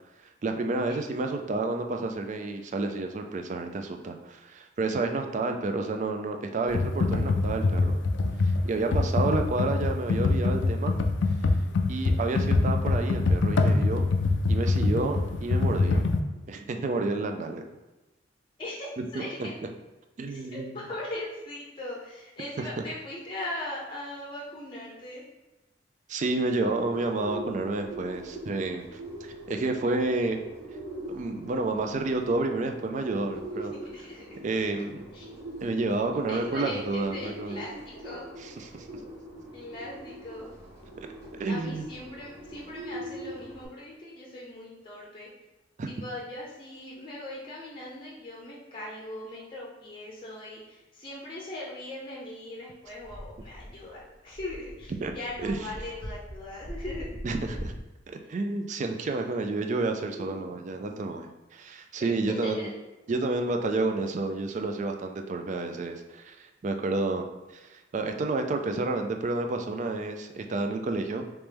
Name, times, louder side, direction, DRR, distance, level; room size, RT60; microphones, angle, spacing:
voice 1, 0.4-8.0 8.4-10.9 11.9-14.1 14.5-16.0 16.5-17.6 19.0-19.5 20.2-20.8 22.6-22.7 26.1-30.4 31.1-33.7 34.4-35.0 35.6-37.6 38.4-38.7 41.3-41.9 45.8-45.9 55.0-55.1 55.4-55.6 57.2-57.7 58.3-62.7 63.1-71.3, right 3 dB, 40° right, 5 dB, 0.3 m, -30 dB
Computer keyboard, 6.7-16.2, left 3 dB, 75° left, 0.4 m, -24 dB
voice 2, 8.8-9.2 18.6-19.6 20.3-25.2 33.9-34.3 35.1-35.2 36.3-38.2 38.6-38.7 39.5-40.5 41.5-45.3 45.9-54.0 54.2-57.1 60.2-60.4 62.0-62.7, left 1 dB, 25° left, -4 dB, 0.6 m, -40 dB
Bird, 26.6-43.7, right 1 dB, 60° right, 1.5 m, -42 dB
sound 1, 52.9-57.8, equal, 80° right, 1.2 m, -41 dB
3.3 x 3.0 x 3.3 m, 1.1 s
head